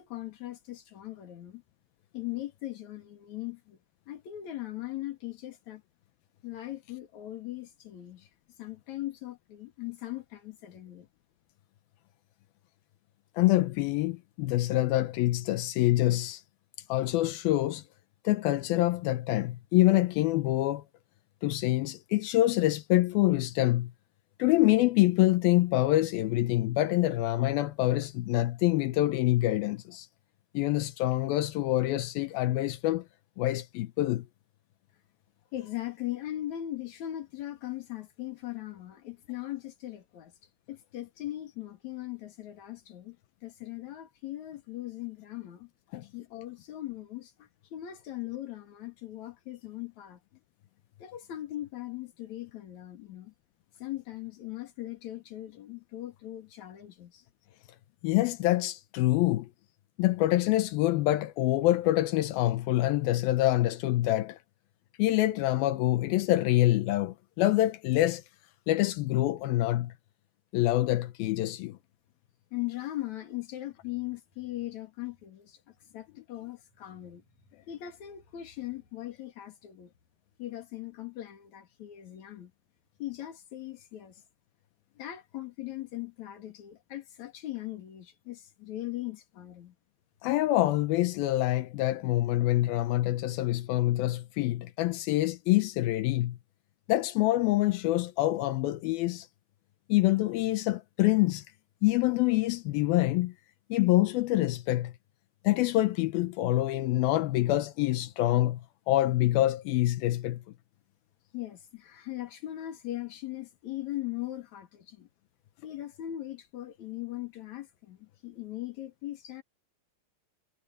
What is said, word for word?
Contrast is stronger, you know. It makes the journey meaningful. I think the Ramayana teaches that life will always change, sometimes softly and sometimes suddenly. And the way Dasratha treats the sages also shows the culture of that time. Even a king bowed to saints, it shows respect for wisdom. Today, many people think power is everything, but in the Ramayana, power is nothing without any guidances. Even the strongest warriors seek advice from wise people. Exactly, and when Vishwamitra comes asking for Rama, it's not just a request. It's destiny knocking on Dasarada's door. Dasarada fears losing Rama, but he also knows he must allow Rama to walk his own path. That is something parents today can learn, you know. Sometimes you must let your children go through challenges. Yes, that's true. The protection is good, but overprotection is harmful, and Dasratha understood that. He let Rama go. It is the real love. Love that less let us grow or not love that cages you. And Rama, instead of being scared or confused, accepted us calmly. He doesn't question why he has to go. He doesn't complain that he is young. He just says yes. That confidence and clarity at such a young age is really inspiring. I have always liked that moment when Rama touches a Vishwamitra's feet and says he's ready. That small moment shows how humble he is. Even though he is a prince, even though he is divine, he bows with respect. That is why people follow him, not because he is strong or because he is respectful. Yes, Lakshmana's reaction is even more heart touching. He doesn't wait for anyone to ask him, he immediately stands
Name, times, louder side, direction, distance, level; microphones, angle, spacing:
voice 1, 0.0-1.6 2.1-3.8 4.1-5.8 6.4-8.3 8.6-11.1 35.5-40.3 40.7-43.2 43.4-50.2 51.0-53.3 53.8-57.2 72.5-75.6 75.9-77.2 77.7-79.9 80.4-82.5 83.0-84.2 85.0-89.7 111.3-115.1 115.6-119.4, left 14 dB, 55° left, 3.4 m, -39 dB
voice 2, 13.4-16.4 16.9-17.8 18.2-20.8 21.4-23.9 24.4-30.1 30.5-33.0 33.4-34.2 45.9-46.0 58.0-59.5 60.0-64.4 65.0-68.2 68.7-69.9 70.5-71.8 90.2-96.4 96.9-99.3 99.9-101.4 101.8-103.3 103.7-104.9 105.4-108.6 108.9-110.4, left 16 dB, 85° left, 2.7 m, -26 dB
omnidirectional pair, 4.2 m